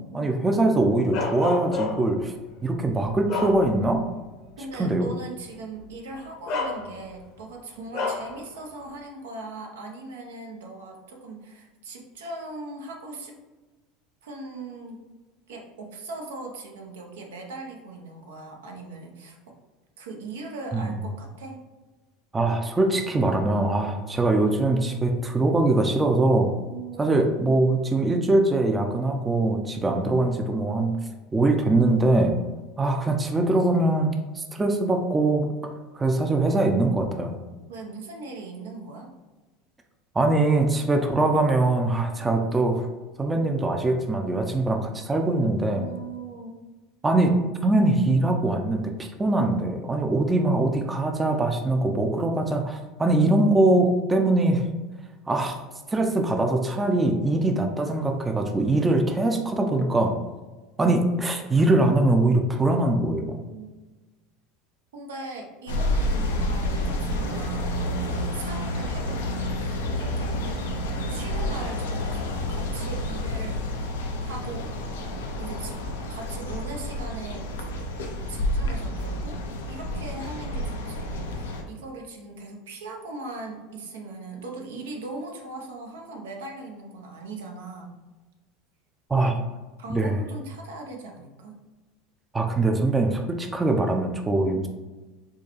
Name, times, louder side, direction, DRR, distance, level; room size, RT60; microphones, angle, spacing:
voice 1, 0.1-2.3 2.6-4.0 4.8-5.1 20.7-20.9 22.3-26.5 27.0-31.0 31.3-32.4 32.8-37.3 40.1-42.9 43.2-45.9 47.0-47.3 47.6-54.6 55.3-55.6 55.9-60.1 60.8-63.4 89.1-89.3 89.9-90.1 92.3-94.7, right 2 dB, 15° right, 4 dB, 0.5 m, -22 dB
Bark, 1.1-2.2 2.8-4.0 4.5-4.6 5.8-5.9 6.5-7.2 7.9-8.4, left 3 dB, 60° left, 0.9 m, -30 dB
voice 2, 4.6-13.4 14.2-15.0 15.5-19.4 20.0-21.6 26.7-27.6 37.7-39.1 45.7-46.6 63.5-63.7 64.9-70.6 70.9-73.6 74.2-74.7 75.4-75.7 76.1-77.5 77.7-77.9 78.3-79.4 79.7-87.9 89.2-89.5 89.8-91.6 94.4-94.7, right 3 dB, 85° right, 1 dB, 0.7 m, -39 dB
sound 1, 65.7-81.6, left 1 dB, 90° left, 0.5 m, -29 dB
4.5 x 2.2 x 3.0 m, 1.2 s
hypercardioid pair, 100°, 0 cm